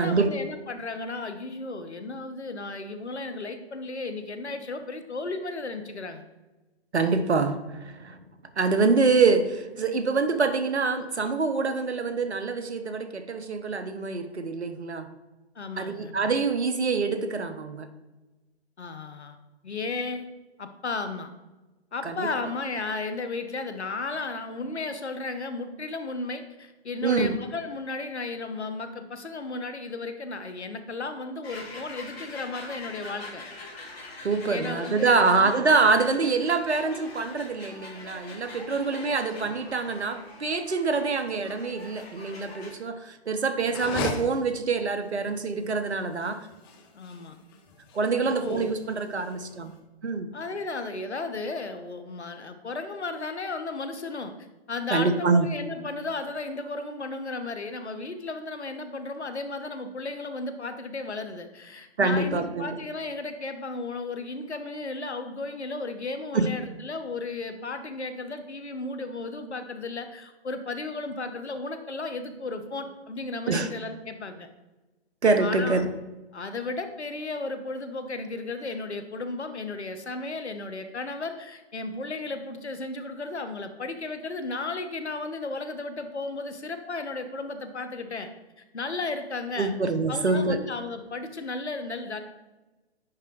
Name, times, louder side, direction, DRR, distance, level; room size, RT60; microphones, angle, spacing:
voice 1, 0.0-6.2 15.5-16.2 18.8-19.4 19.6-20.3 20.6-21.3 21.9-33.4 34.4-35.5 46.9-47.4 48.2-48.8 50.3-54.3 54.7-74.5 75.4-75.8 76.3-88.3 88.7-89.7 90.1-92.2, left 3 dB, 85° left, 8 dB, 1.0 m, -34 dB
voice 2, 6.9-8.2 8.6-15.1 15.8-17.9 22.0-22.3 27.0-27.3 34.2-46.5 47.9-49.7 50.0-50.3 54.9-55.5 62.0-62.8 66.3-66.5 73.5-73.7 75.2-75.9 89.6-90.6, right 4 dB, 80° right, 9 dB, 1.0 m, -25 dB
sound 1, 31.4-42.7, left 2 dB, 70° left, 2.1 m, -44 dB
sound 2, 43.6-49.7, left 4 dB, 20° left, 0.7 m, -38 dB
10.0 x 3.5 x 4.6 m, 1.1 s
figure-of-eight pair, 135°, 33 cm